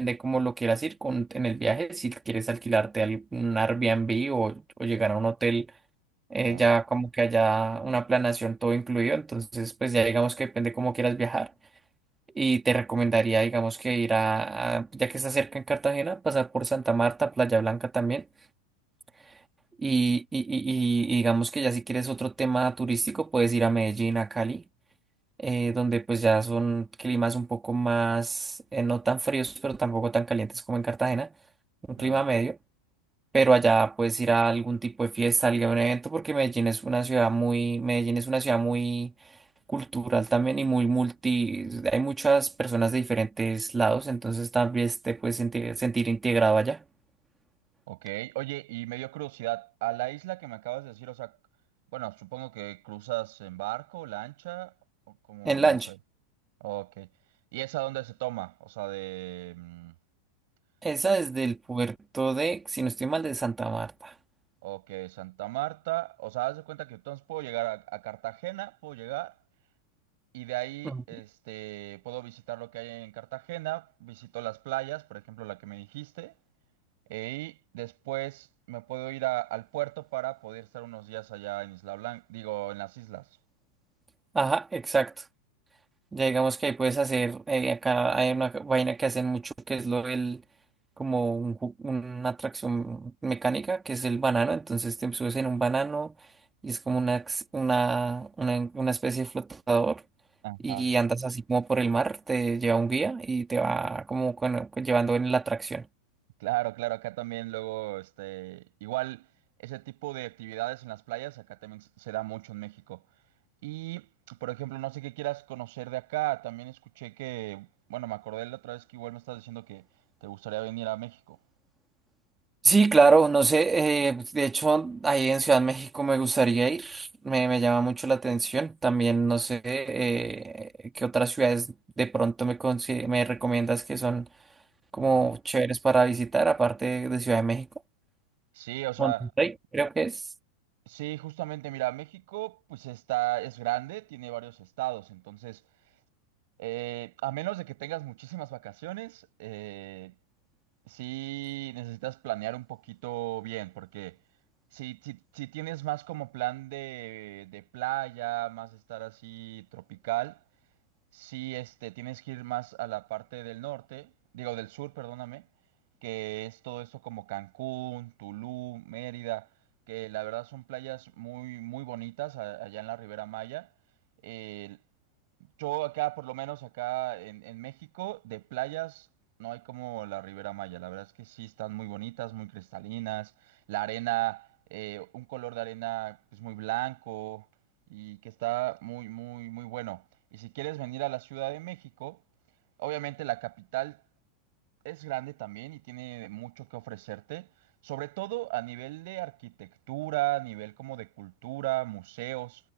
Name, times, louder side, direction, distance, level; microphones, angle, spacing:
voice 1, 0.0-5.7 6.3-11.5 12.3-18.3 19.8-24.6 25.4-31.3 31.9-32.6 33.3-39.1 39.7-46.8 55.4-55.9 60.8-64.1 70.8-71.0 84.3-85.2 86.1-90.4 91.0-96.1 96.6-100.0 100.6-105.9 122.6-134.3 134.9-137.7 139.0-140.2, right 4 dB, 15° right, 3.2 m, -26 dB
voice 2, 47.9-51.3 51.9-54.7 55.1-56.0 56.6-57.1 57.5-59.9 64.6-69.3 70.3-76.3 77.1-83.3 100.4-100.9 106.4-109.3 109.6-113.0 113.6-119.8 120.2-121.4 135.0-135.2 138.5-139.3 140.9-145.6 146.6-150.1 150.9-154.2 154.7-160.4 161.1-165.4 166.0-169.5 169.9-173.7 174.2-174.8 175.6-179.1 179.4-187.5 187.9-190.0 190.3-192.2 192.8-194.0 194.8-197.5 197.8-202.6, right 20 dB, 50° right, 6.9 m, -36 dB
figure-of-eight pair, 90°, 0 cm